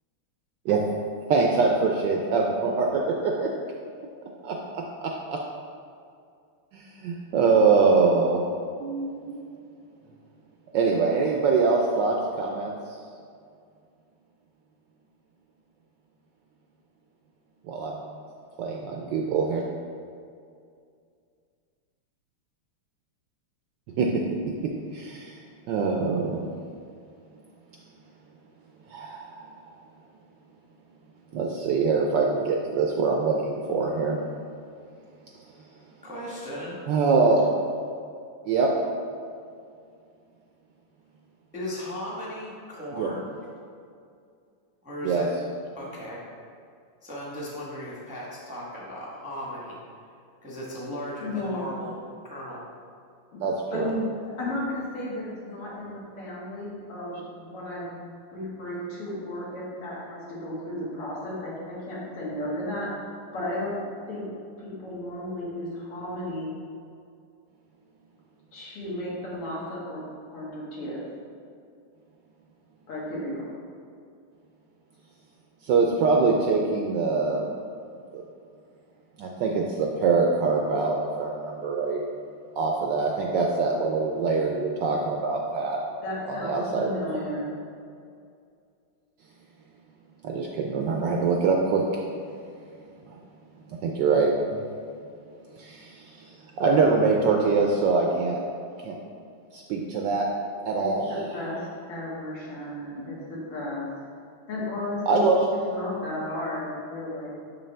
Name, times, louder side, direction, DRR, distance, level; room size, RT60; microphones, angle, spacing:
voice 1, 1.3-3.5 6.7-8.4 8.8-9.4 10.7-13.0 17.7-18.0 18.6-19.6 24.0-24.2 24.6-25.4 25.7-26.5 28.9-29.5 31.3-34.2 36.9-37.5 38.4-38.7 43.0-43.1 45.0-45.3 53.4-53.9 75.6-77.5 78.1-78.2 79.2-82.0 82.6-85.8 86.3-86.9 90.2-91.8 93.1-93.2 93.7-94.6 95.6-98.4 98.8-99.0 99.5-100.3 100.6-101.1 105.1-105.3, right 4 dB, 75° right, 0 dB, 1.0 m, -24 dB
voice 2, 36.0-36.8 41.5-43.3 44.8-45.3 45.7-46.2 47.0-49.8 50.4-51.9 52.2-52.6, equal, 10° right, -6 dB, 0.5 m, -36 dB
voice 3, 51.2-51.7 53.3-53.4 53.7-54.0 54.4-58.0 58.3-62.9 63.3-63.8 64.1-64.3 64.6-66.5 68.5-70.0 70.3-71.1 72.9-73.5 86.0-87.5 100.8-103.9 104.5-105.3 105.7-107.4, left 1 dB, 85° left, -6 dB, 2.5 m, -34 dB
6.5 x 6.2 x 3.3 m, 2.3 s
omnidirectional pair, 2.4 m